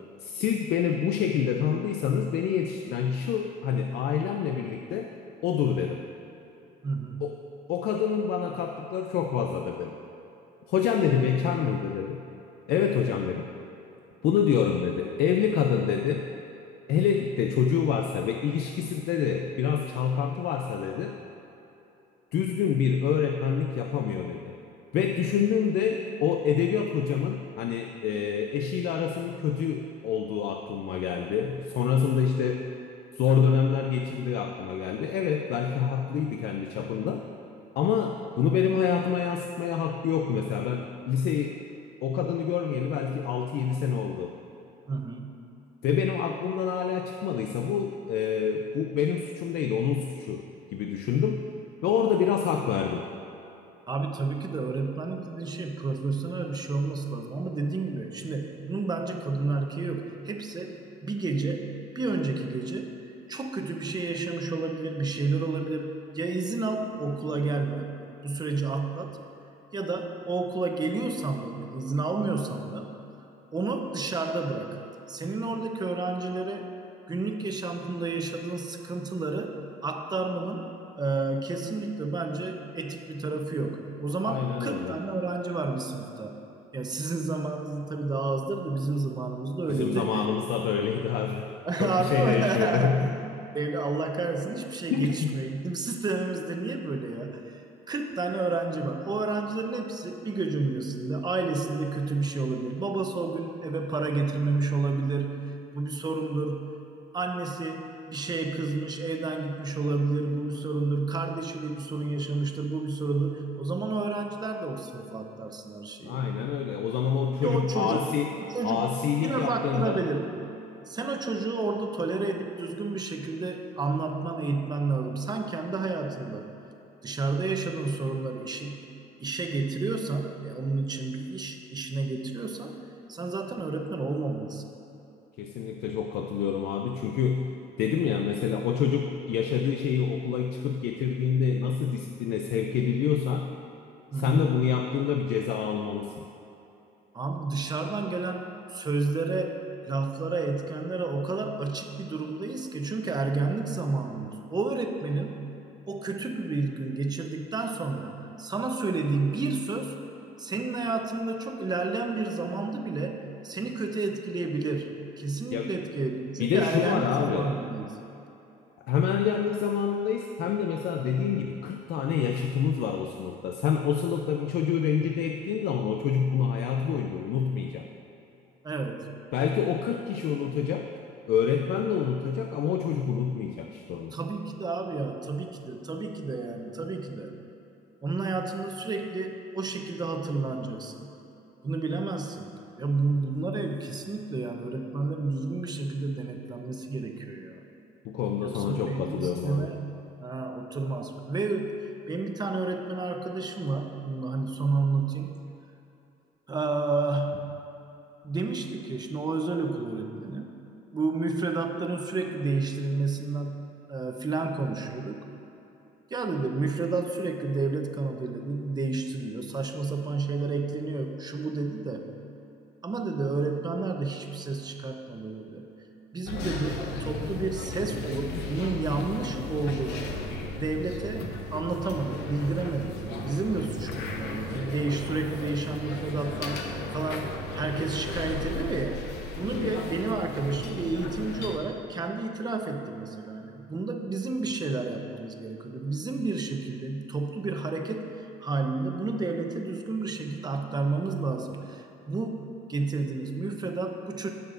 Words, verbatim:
Siz beni bu şekilde tanıdıysanız beni yetiştiren şu hani ailemle birlikte odur dedim. Hı hı. O, o kadının bana kattıkları çok fazladır dedim. Hocam dedi bekar mıydı dedi. Evet hocam dedim. Bunu diyorum dedi. Evli kadın dedi. Hele de çocuğu varsa ve ilişkisinde de biraz çalkantı varsa dedi. Düzgün bir öğretmenlik yapamıyor dedi. Ve düşündüğümde o edebiyat hocamın hani e, eşiyle arasının kötü olduğu aklıma geldi. Sonrasında işte zor dönemler geçirdiği aklıma geldi. Evet belki haklıydı kendi çapında. Ama bunu benim hayatıma yansıtmaya hakkı yok mesela. Ben liseyi o kadını görmeyeli belki altı yedi sene oldu. Hı hı. Ve benim aklımdan hala çıkmadıysa bu, e, bu benim suçum değil, onun suçu gibi düşündüm. Ve orada biraz hak verdim. Abi tabii ki de öğretmenlik dediğin şey profesyonel bir şey olması lazım ama dediğim gibi şimdi bunun bence kadın erkeği yok. Hepsi bir gece, bir önceki gece çok kötü bir şey yaşamış olabilir, bir şeyler olabilir. Ya izin al, okula gelme, bu süreci atlat ya da o okula geliyorsan da, izin almıyorsan da onu dışarıda bırak. Senin oradaki öğrencilere günlük yaşantında yaşadığın sıkıntıları aktarmanın Ee, kesinlikle bence etik bir tarafı yok. O zaman aynen kırk öyle. Tane öğrenci var bir sınıfta. Yani sizin zamanınızda tabii daha azdır da bizim zamanımızda öyle. Bizim zamanımızda böyleydi abi. şey değişiyor. Allah kahretsin hiçbir şey gelişmiyor. Bizim sistemimizde niye böyle ya? kırk tane öğrenci var. O öğrencilerin hepsi bir gece öncesinde ailesinde kötü bir şey olabilir. Babası o gün eve para getirmemiş olabilir. Bu bir sorundur. Annesi bir şeye kızmış, evden gitmiş olabilir, bu bir sorundur. Kardeşiyle bir sorun yaşamıştır, bu bir sorundur. O zaman o öğrenciler de o sınıfa atlarsın her şeyi. Aynen öyle. O zaman o çocuk, o çocuk asi, çocuk asilik yaptığında... Sen o çocuğu orada tolere edip düzgün bir şekilde anlatman, eğitmen lazım. Sen kendi hayatında dışarıda yaşadığın sorunları işi, işe getiriyorsan, yani onun için bir iş, işine getiriyorsan sen zaten öğretmen olmamalısın. Kesinlikle çok katılıyorum abi. Çünkü dedim ya mesela o çocuk yaşadığı şeyi okula çıkıp getirdiğinde nasıl disipline sevk ediliyorsa sen de bunu yaptığında bir ceza almalısın. Abi dışarıdan gelen sözlere, laflara, etkenlere o kadar açık bir durumdayız ki çünkü ergenlik zamanımız. O öğretmenin o kötü bir gün geçirdikten sonra sana söylediği bir söz senin hayatında çok ilerleyen bir zamanda bile seni kötü etkileyebilir. Kesinlikle etkileyebilir. Bir de şu var abi. Hem ergenlik zamanındayız hem de mesela dediğim gibi kırk tane yaşıtımız var o sınıfta. Sen o sınıfta bir çocuğu rencide ettiğin zaman o çocuk bunu hayatı boyunca unutmayacak. Evet. Belki o kırk kişi unutacak, öğretmen de unutacak ama o çocuk unutmayacak işte onu. Tabii ki de abi ya, tabii ki de, tabii ki de yani, tabii ki de. Onun hayatında sürekli o şekilde hatırlanacaksın. Bunu bilemezsin. Ya bunlar kesinlikle yani öğretmenlerin düzgün bir şekilde denetlenmesi gerekiyor ya. Bu konuda ya sana çok katılıyorum abi. Ha, oturmaz. Ve benim bir tane öğretmen arkadaşım var. Bunu da hani sonra anlatayım. Ee, demişti ki şimdi o özel okul öğretmeni. Bu müfredatların sürekli değiştirilmesinden e, filan konuşuyorduk. Ya dedi müfredat sürekli devlet kanadıyla değiştiriliyor. Saçma sapan şeyler ekleniyor. Şu bu dedi de. Ama dedi öğretmenler de hiçbir ses çıkartmadı dedi. Biz dedi toplu bir ses olup bunun yanlış olduğu devlete anlatamadık, bildiremedik. Bizim de suçumuz. Değiş, sürekli değişen müfredattan falan herkes şikayet ediyor ya. Bunu bir, benim arkadaşım bir eğitimci olarak kendi itiraf etti mesela. Bunda bizim bir şeyler yapmamız gerekiyordu. Bizim bir şekilde toplu bir hareket halinde bunu devlete düzgün bir şekilde aktarmamız lazım. Bu getirdiğiniz müfredat bu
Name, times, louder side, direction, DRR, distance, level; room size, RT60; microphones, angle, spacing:
voice 1, 0.2-5.1 5.4-6.0 7.2-7.3 7.7-9.9 10.7-12.2 12.7-13.5 14.2-16.3 16.9-21.2 22.3-24.5 24.9-32.7 33.2-37.2 37.8-41.6 42.0-44.3 45.8-50.4 50.7-51.4 51.8-53.1 84.2-85.0 89.7-91.5 91.8-93.0 94.9-95.4 116.0-118.3 118.6-120.1 135.4-137.5 137.8-143.5 144.1-146.2 165.5-165.7 166.4-167.5 168.8-177.9 179.3-180.9 181.3-184.1 198.0-199.7 239.5-239.8, left 8 dB, 70° left, 5 dB, 0.5 m, -27 dB
voice 2, 6.8-7.2 44.9-45.2 53.9-60.7 61.0-62.9 63.3-69.2 69.7-72.9 73.5-74.8 75.1-76.7 77.1-79.6 79.8-80.6 81.0-86.4 86.7-90.3 91.6-97.6 97.9-106.7 107.1-116.3 117.4-118.1 118.3-118.9 119.2-120.3 120.9-126.5 127.0-128.9 129.2-132.8 133.1-134.6 144.1-144.7 147.1-149.6 149.8-155.6 155.9-159.9 160.4-168.0 178.6-179.1 184.1-187.3 188.0-191.1 191.6-197.6 198.4-199.9 200.2-201.7 202.1-205.4 206.5-207.6 208.2-210.5 210.9-215.2 216.1-222.2 222.8-225.6 226.1-230.3 230.6-239.0 239.4-254.3, right 3 dB, 25° right, 4 dB, 0.8 m, -30 dB
sound 1, 226.3-241.6, left 2 dB, 90° left, 0.8 m, -35 dB
16.0 x 6.7 x 2.6 m, 2.9 s
cardioid pair, 110°, 17 cm